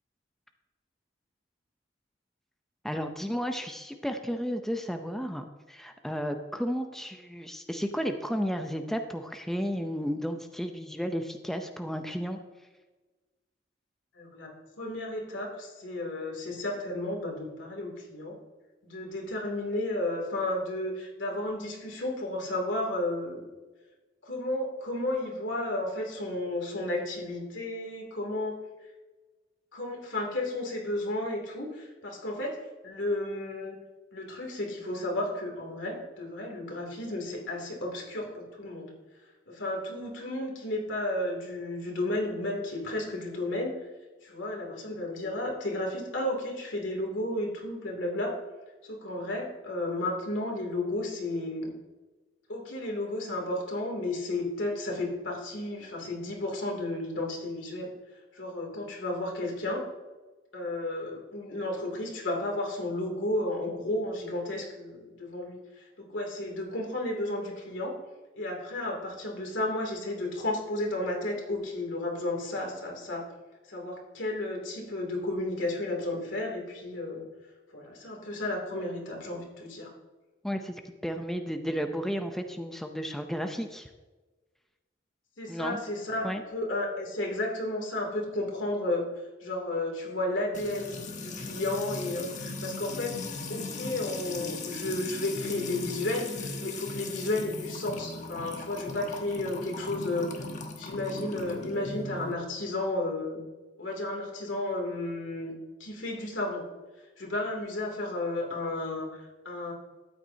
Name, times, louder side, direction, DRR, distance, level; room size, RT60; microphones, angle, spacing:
voice 1, 2.8-12.4 80.4-83.9 85.5-85.8 86.2-86.4, equal, ahead, 5 dB, 0.5 m, -33 dB
voice 2, 14.1-18.4 18.8-23.4 24.2-28.6 29.7-32.6 32.8-33.8 34.1-38.9 39.5-43.7 44.2-48.4 48.9-51.7 52.5-57.9 58.3-59.8 60.5-67.9 68.4-73.3 73.7-77.2 77.7-79.9 85.4-89.0 89.4-93.2 93.5-100.4 100.7-103.4 103.8-105.5 105.8-106.6 107.2-109.7, left 1 dB, 85° left, 0 dB, 2.7 m, -33 dB
Music / Water tap faucet / Trickle dribble, 90.5-102.3, left 3 dB, 40° left, 1.1 m, -38 dB
13.0 x 9.2 x 2.8 m, 1.2 s
head